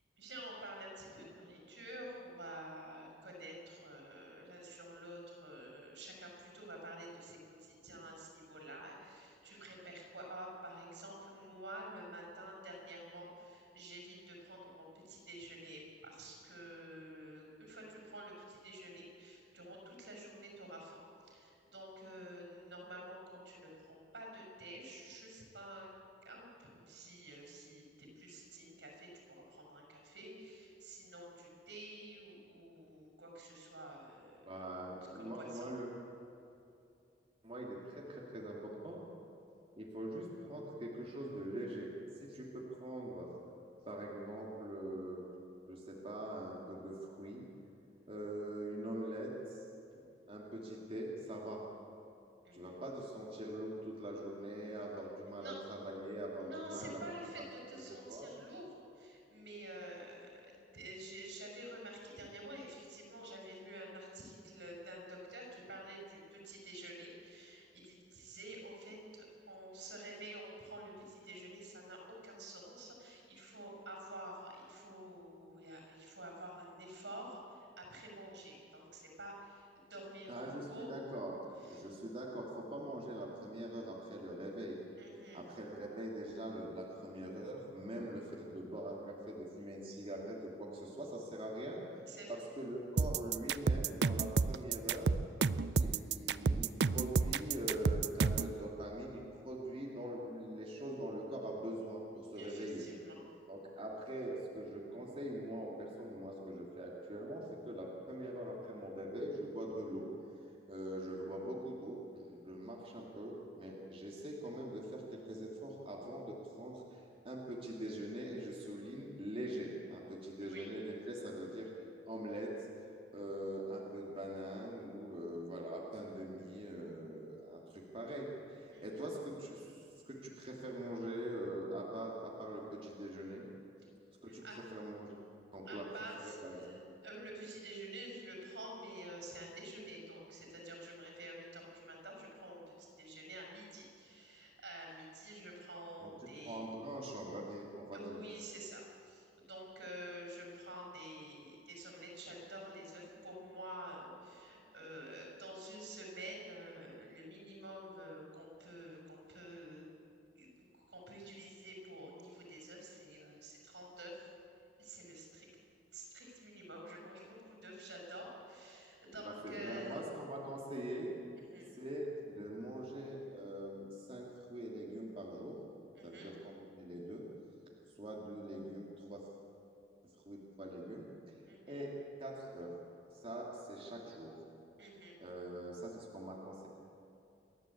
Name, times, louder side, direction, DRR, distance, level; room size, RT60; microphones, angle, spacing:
voice 1, 0.2-25.9 26.2-34.6 35.1-35.7 52.4-52.7 55.4-55.6 56.4-80.9 81.6-81.9 85.0-85.4 92.1-92.3 102.3-103.2 120.4-120.6 128.7-129.0 134.3-134.6 135.6-146.6 147.9-159.9 160.1-164.3 164.8-165.5 165.9-170.0 171.4-171.7 175.9-176.3 181.5-181.8 184.8-185.1, right 1 dB, 85° right, 1 dB, 6.2 m, -50 dB
voice 2, 34.5-35.9 37.4-39.0 39.8-43.3 43.9-45.2 45.7-47.5 48.1-49.6 50.3-51.6 52.5-57.1 57.3-57.8 58.1-58.3 80.3-81.4 81.7-84.8 85.3-91.8 92.3-95.2 95.7-102.9 103.5-110.1 110.7-121.7 122.1-122.5 123.1-133.5 134.2-135.2 135.5-135.9 136.2-136.8 146.0-148.2 169.2-171.1 171.8-175.6 176.0-177.3 178.0-179.3 180.0-181.3 181.7-182.7 183.1-184.4 184.8-184.9 185.2-186.7, right 1 dB, 35° right, -3 dB, 2.7 m, -43 dB
sound 1, 93.0-98.5, right 4 dB, 70° right, 0.5 m, -31 dB
29.0 x 11.5 x 8.6 m, 2.7 s
head